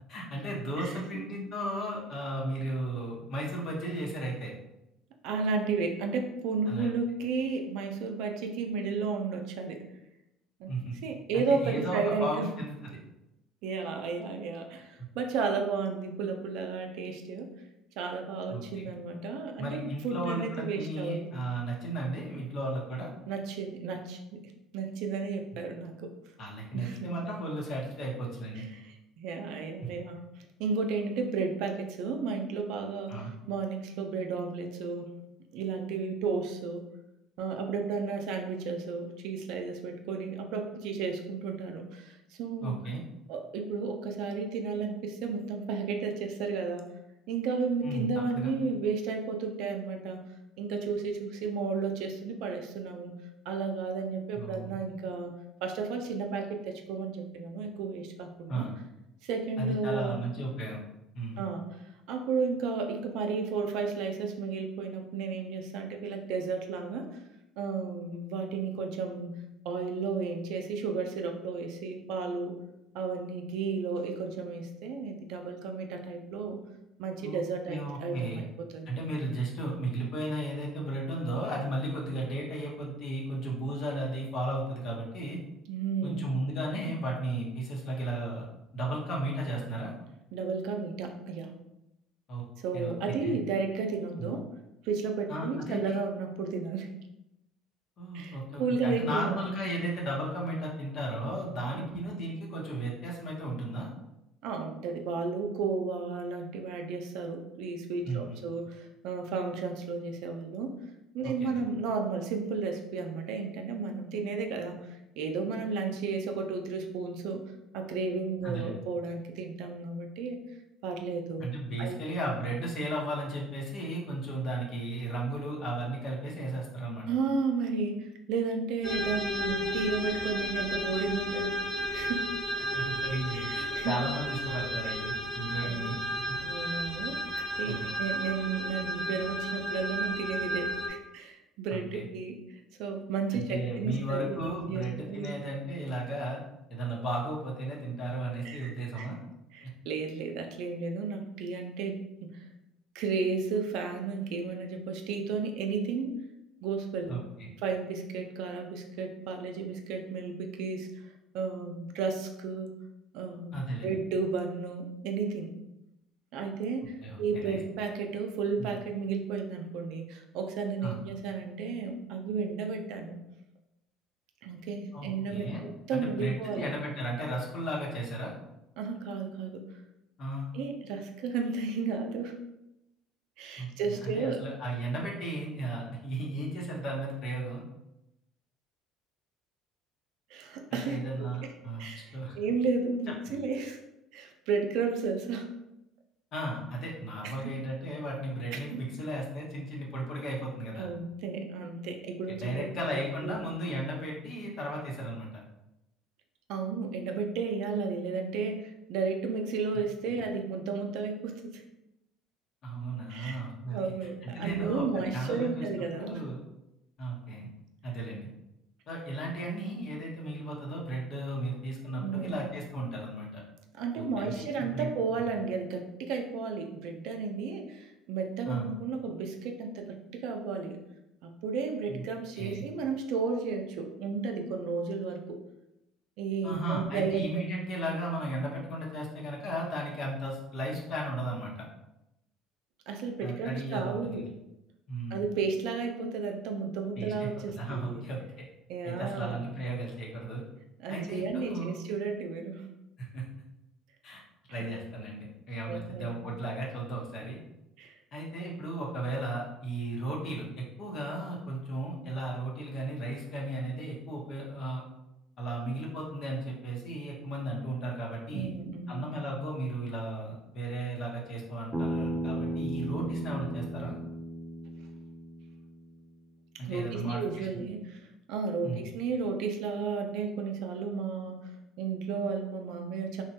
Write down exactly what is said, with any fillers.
అంటే దోస పిండితో ఆహ్, మీరు మైసూర్ బజ్జీలు చేసారయితే. అలాంటివే. అంటే అలాంటిదే. పునుగులుకి, మైసూర్ బజ్జీకి మిడిల్‌లో ఉండొచ్చది. హ్మ్. హుహు. సీ ఏదో అంటే ఒకటి ఏదో ఒక ఫ్రైడ్ భాగం ఐటెమ్. చెందుతది. యాహ్! యాహ్! యాహ్! బట్ చాలా బావుంది. పుల్ల పుల్లగా టేస్ట్ చాలా బాగా ఓకే. వచ్చిందనమాట. అంటే మరి ఇంట్లో ఫుడ్ వాళ్ళకి అనేది కూడా తిని వేస్ట్ అవ్వదు. ఆహ్, నచ్చిందా అండి? మీ ఇంట్లో వాళ్ళకి కూడా? నచ్చింది. నచ్చింది. నచ్చిందనే చెప్పారు నాకు. ఆళ్ళకి నచ్చితే మాత్రం full satisfy అయిపోవచ్చులెండి. Yeah! Yeah! Yeah! ఇంకోటేంటంటే బ్రెడ్ ప్యాకెట్స్ మా ఇంట్లో బాగా ఆ! మార్నింగ్స్‌లో బ్రెడ్ ఆమ్లెట్స్ ఇలాంటివి టోస్ట్స్ ఆహ్, అప్పుడెప్పుడన్నా శాండ్‌విచెస్, చీజ్ స్లైసెస్ పెట్టుకొని అప్పుడప్పుడు చే చేసుకుంటుంటాను. So, okay. ఆహ్, ఇప్పుడు ఒక్కసారి తినాలనిపిస్తే మొత్తం ప్యాకెట్ తెచ్చేస్తారు గదా! ఇంకా అవి హ్మ్. తప్పదుగా. కిందవన్నీ వేస్ట్ అయిపోతుంటాయన్నమాట. ఇంకా చూసి చూసి మోల్డొచ్చేస్తుంది పడేస్తున్నాము. అలా గాదని జెప్పి ఓహ్! ఎప్పుడన్నా ఇంకా ఫస్ట్ ఆఫ్ ఆల్ చిన్న ప్యాకెట్ తెచ్చుకోమని చెప్పినాను ఎక్కువ వేస్ట్ ఆ! కాకుండా. సెకండ్ అది చాలా మంచి ఉపయోగం. హ్మ్. ఆ! అప్పుడు ఇంకా, ఇంకా మరీ నాలుగు, ఐదు స్లైసెస్ మిగిలిపోయినప్పుడు నేనేం చేస్తా అంటే వీళ్ళకి డెజర్ట్‌లాగా ఆహ్, వాటిని కొంచెం ఆయిల్‌లో వేయించేసి, షుగర్ సిరప్‌లో వేసి, పాలు అవన్నీ ఘీలో ఈ కొంచెం ఏస్తే ఇది డబుల్ కా మీఠా టైప్‌లో మంచి డెజర్ట్ ఓకే. ఐట్ ఓకే. ఐటెమ్ అయిపోతది. అంటే మీరు జస్ట్ మిగిలిపోయిన ఏదైతే బ్రెడ్ ఉందో అది మళ్ళీ కొద్దిగా డేట్ అయ్యే కొద్దీ కొంచెం బూజాలది ఫాలో అవుతది కాబట్టి, హ్మ్. కొంచెం ముందుగానే వాటిని పీసెస్‌లాగా ఇలాగా డబుల్ కా మీఠా చేస్తున్నారా? Double ka meetha. Yeah! So, okay. Okay. అది డైరెక్ట్‌గా తినొద్దు. హ్మ్. ఫ్రిడ్జ్‌లో ఆ! పెట్టుకొని అదేంటి? చల్లగా ఉన్నప్పుడు తినాలి. ఓహ్! ఓకే. ఓకే. ఓకే. కూల్‌గా అంటే ఏం తినొద్దు. నార్మల్‌గా ఏదైతే డబుల్ కా మీఠా తింటారో దానికిను, దీనికి కొంచెం వ్యత్యాసం అయితే ఉంటుందా? ఆ! ఉంటది. వాళ్ళు కోవా అలాంటివి యాడ్ జేస్తారు. ఈ స్వీట్ హుహు. షాప్స్ ఆహ్, ఫంక్షన్స్‌లో జేసేవాళ్ళు. ఇది ఓకే. మనం నార్మల్ సింపుల్ రెసిపీ అనమాట. ఏంటంటే మనం తినేదే కదా! ఏదో మనం లంచ్ చేసి ఒక రెండు, మూడు స్పూన్స్ ఆ క్రేవింగ్ అదేలెండి. పోవడానికి తింటాం గాబట్టి పర్లేదు. అంటే అయి బేసికల్లీ ఆ బ్రెడ్ సేల్ అవ్వాలని చెప్పేసి కొంచెం దానికి రంగులు అవన్నీ కలిపేసి ఎసేస్తారనమాట. ఆ! మరి లేదంటే దాన్ని టీలో పెట్టుకొని తింటే ఎంత బోరింగుంటది. ఓకే. చాలా మంది ఇష్టపడతారండి బ్రెడ్‌ని. అవునవును. ఈ అదే. నేను నేను నేను జ్వరం వచ్చినప్పుడల్లా నేను తినేది ఇదే. Bread, okay. టీ. సో, మంచి అంటే మీ శక్తినిస్తది, వరకు మంచి బ్రెడ్ చేస్తది. తినేదంటే ఇలాగా ఏదన్నా బాగోపోతేనే తింటారు అనేసి ఉద్దేశమా? లేదు లేదు. అట్లేం లేదు. నాకు టీ అంటే క్రేజ్, ఫ్యాన్ ఇంకేమైనా చెప్పొచ్చు. టీతోని anything goes well. Okay. Fine biscuit, కారా biscuit, Parle-G biscuit, milk Bikis ఆహ్, రస్క్ ఆహ్, అదేలెండి. Bread, bun anything. అయితే ఓకే. ఈ okay. Nice. Bread packet full హ్మ్. ప్యాకెట్ మిగిలిపోయిందనుకోండి. ఒకసారి ఆ! నేనేం చేశానంటే అవి ఎండబెట్టాను. ఓకే. ఓకే. ఎండబెట్టి మొత్తం అంటే బ్రెడ్‌ని మిగిలిపోవాలి. ఎండబెట్టారు. అంటే రసగుల్లాగా చేసారా? అహా! కాదు. కాదు. ఆ! ఏ రస్క్ అంత ఏం గాదు. ఓకే. జస్ట్ అంటే అసలు ఆ ఎండబెట్టి ఏం ఆహ్, ఏం చేశారు దాని మీద ప్రయోగం? అంటే ఏదన్నా ఆహ్, స్టోర్ ఏం లేదు. చెప్పండి. మిక్సీలో ఏసి బ్రెడ్ క్రమ్బ్స్ తెలుసా? ఆ! అదే నార్మల్‌గా ఏంటంటే వాటిని బ్రెడ్‌ని మిక్సీలో ఏస్తే చిన్ని చిన్ని పొడి పొడిగా అయిపోతుంది గదా! అంతే. అంతే. ఇప్పుడు ఓకే. చిన్న డైరెక్ట్‌గా అలా పిల్లలకి ఏయకుండా ముందు ఎండపెట్టి తర్వాత ఏసారనమాట. అవును. ఎండబెట్టే ఎయాలది. లేదంటే డైరెక్ట్ మిక్సీలో ఏస్తే ఓకే. అది ముద్ద ముద్దగయిపోతది. అవునా! ఓకే. ఓకే. అవును. అంటే నేను అందులో ఒక మాయిశ్చర్ ఛానెల్‌లో ఉంటది గదా! చూసినప్పుడు ఆ! ఓకే. అదేలెండి. సో, ఇలాంటియన్నీ ఏదైతే మిగిలిపోతదో బ్రెడ్ మీరు తీసుకున్నప్పుడు హ్మ్. ఇలా చేస్తూ ఉంటారనమాట. అంటే ఓకే. అంటే మాయిశ్చర్ చిన్న అంతా ట్రిక్. పోవాలండి. అది గట్టిగా అయిపోవాలి. బ్రెడ్ అనేది మెత్తగా ఆ! ఉండకుండా ఒక బిస్కెట్ అంత గట్టిగా అవ్వాలి. అప్పుడే బ్రెడ్ క్రమ్బ్స్ ఓకే. చేసి మనం స్టోర్ చేయొచ్చు. ఉంటది కొన్ని రోజుల వరకు. ఈ ఆహా! మనం అయితే ప్రైవేట్ ఇమ్మీడియేట్‌గా ఇలాగా మనం ఎండబెట్టకుండా చేస్తే గనక దానికి అంత స్ లైఫ్ స్పాన్ ఉండదనమాట. అసలు బ్రెడ్ ఆహ్, క్రమ్బ్స్ తడిగా రావు. ఉంటది. హ్మ్. అది పేస్ట్ లాగా అయిపోతది. అంతా ముద్ద ముద్దలా పేస్ట్ అయిపోతదా? వచ్చేస్తది. ఓకే. ఓకే. అయితే అసలు యాహ్! అలాంటి ప్రయోగాలు చేయకూడదు. అది అయితే ఇప్పుడు చేయండి. చేసి చూడండి మీరు. ట్రై చేస్తానండి. ఏమన్నా వచ్చిద్దేమో యాహ్! పొడిలాగా చూద్దాం ఒకసారి. అయితే ఇప్పుడు ఒకవేళ ఈ రోటీలు ఎక్కువగా కొంచెం ఇలా రోటీలు గాని, రైస్ గాని అనేది ఎక్కువ ఉపయో ఆహ్, అలా మిగిలిపోతుంది అని చెప్పేసి ఎక్కువ మంది అంటూ ఉంటారు కాబట్టి, హ్మ్. హ్మ్. అన్నం ఎలాగో మీరు ఇలా వేరేలాగా చేస్తూ అంటారు కాబట్టి, ఈ రోటీస్‌ని ఏమన్నా చేస్తారా? అంటే ఏదైనా రోటీస్‌ని మోడిఫికేషన్? యూజువల్లీ ఆ! హ్మ్. రోటీస్‌ని రోటీస్‌లాగా అంటే కొన్నిసార్లు మా ఇంట్లో వాళ్ళు మా మామయ్య చ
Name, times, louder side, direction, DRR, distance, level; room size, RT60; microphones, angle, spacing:
voice 1, 0.1-4.5 6.7-6.9 10.7-10.9 11.3-13.0 18.5-18.9 19.6-23.1 26.4-28.7 33.1-33.3 42.6-43.0 47.8-48.1 48.3-48.5 54.3-54.8 58.5-58.7 59.6-60.8 61.1-61.4 77.2-77.4 77.7-78.4 78.9-85.4 86.0-88.5 88.7-89.9 92.3-92.4 92.7-93.4 94.2-94.3 95.3-96.0 98.0-103.9 108.1-108.4 111.4-111.6 118.4-118.8 121.4-127.1 132.6-136.0 136.3-136.4 137.3-137.9 141.7-142.0 143.3-146.4 146.7-149.1 157.1-157.5 163.5-164.0 167.0-167.6 168.6-168.8 170.8-171.0 174.9-178.3 180.2-180.5 183.6-187.6 190.7-191.9 192.1-192.3 193.3-193.4 196.3-200.9 202.3-205.4 210.1-210.2 212.6-213.8 214.2-214.8 215.1-216.4 217.0-217.5 217.8-218.3 218.9-223.4 224.0-224.9 228.5-228.7 231.9-232.0 232.3-232.6 236.4-241.6 243.2-244.2 244.9-245.2 247.0-248.2 248.8-250.4 250.9-251.8 253.0-253.2 254.0-254.2 254.5-257.4 258.1-264.8 265.4-268.5 268.9-274.0 276.6-277.5 278.6-278.8, right 2 dB, 55° left, -2 dB, 0.9 m, -35 dB
voice 2, 0.8-1.2 5.2-9.8 10.6-10.7 11.0-12.5 13.6-17.5 18.0-21.3 23.3-24.4 24.7-26.1 26.7-27.1 28.6-28.7 29.2-30.2 30.6-35.1 35.5-36.8 37.4-42.8 43.3-46.9 47.3-50.2 50.6-53.1 53.5-55.3 55.6-58.7 59.2-60.2 61.4-61.7 62.1-67.2 67.6-69.3 69.6-72.6 72.9-76.6 77.0-78.5 78.7-78.9 85.7-86.2 90.3-91.5 92.6-94.5 94.8-96.9 98.1-99.4 101.7-102.0 104.4-110.8 111.1-117.4 117.7-120.4 120.8-121.5 121.8-122.0 127.1-131.5 131.9-132.3 133.3-134.0 134.9-135.0 135.6-135.8 136.4-137.2 137.6-142.4 142.8-145.3 148.4-149.1 149.5-152.3 152.9-156.1 156.6-157.1 157.6-161.1 161.3-162.7 163.1-165.5 166.3-173.2 174.4-175.5 175.9-176.7 178.8-179.6 180.5-182.4 183.4-184.4 190.3-191.5 191.8-193.8 194.1-195.5 197.2-197.5 198.5-198.8 200.7-202.7 203.2-203.4 206.5-211.6 213.1-216.2 222.0-222.4 223.8-230.8 231.2-235.4 236.2-237.4 242.9-244.2 245.1-248.0 248.7-249.4 250.8-252.7 255.7-256.2 257.8-257.9 268.3-269.0 273.0-273.1 276.6-278.0 278.3-281.5 281.8-283.2, right 5 dB, 75° right, 4 dB, 0.4 m, -33 dB
sound 1, 128.8-140.9, equal, 10° left, 1.2 m, -33 dB
Bass guitar, 271.7-276.0, right 1 dB, 15° right, 0.5 m, -35 dB
3.1 x 2.2 x 2.7 m, 0.87 s
supercardioid pair, 80°, 0 cm